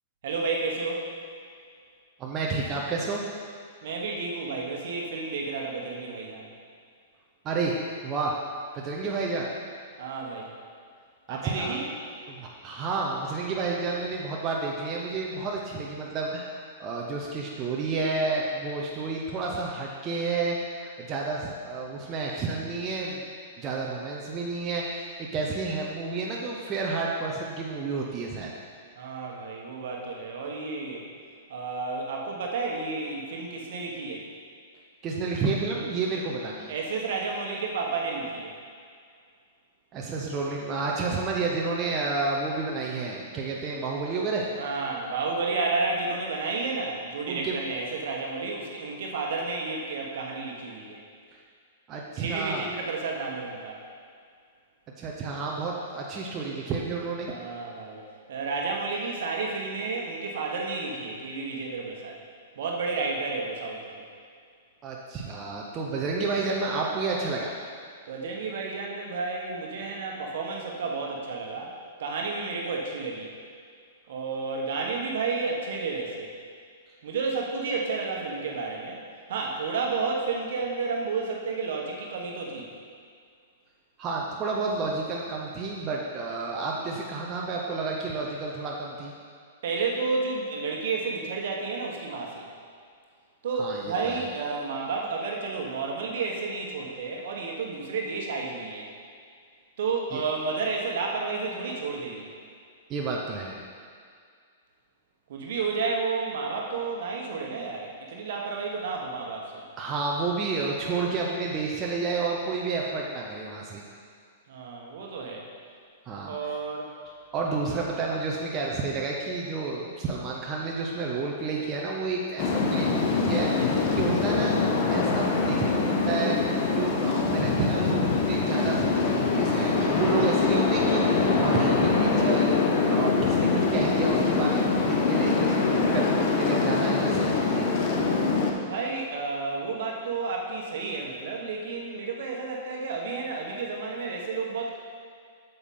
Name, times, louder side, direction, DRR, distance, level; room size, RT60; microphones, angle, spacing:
voice 1, 0.2-1.1 3.8-6.5 10.0-10.5 11.3-11.9 29.0-31.0 31.5-34.2 36.7-38.5 44.6-51.0 52.1-53.8 57.3-58.0 58.3-62.2 62.6-64.1 68.1-71.7 72.0-73.3 74.1-76.3 77.0-79.0 79.3-82.7 89.6-92.5 93.4-98.9 99.8-102.3 105.3-109.7 114.5-115.5 116.2-116.9 138.6-144.8, right 4 dB, 60° right, 0 dB, 1.3 m, -31 dB
voice 2, 2.2-3.2 7.4-8.4 8.7-9.5 11.3-11.8 12.3-16.5 16.8-23.3 23.6-28.5 35.0-36.7 39.9-44.5 47.2-47.6 51.9-52.7 55.0-57.4 64.8-67.5 84.0-89.1 93.6-94.2 100.1-100.2 102.9-103.6 109.8-113.8 116.1-116.3 117.3-122.9 123.3-137.7, right 3 dB, 30° right, -2 dB, 0.8 m, -30 dB
sound 1, 122.4-138.5, left 4 dB, 50° left, 1.0 m, -24 dB
8.2 x 6.8 x 3.8 m, 2.1 s
figure-of-eight pair, 110°, 0 cm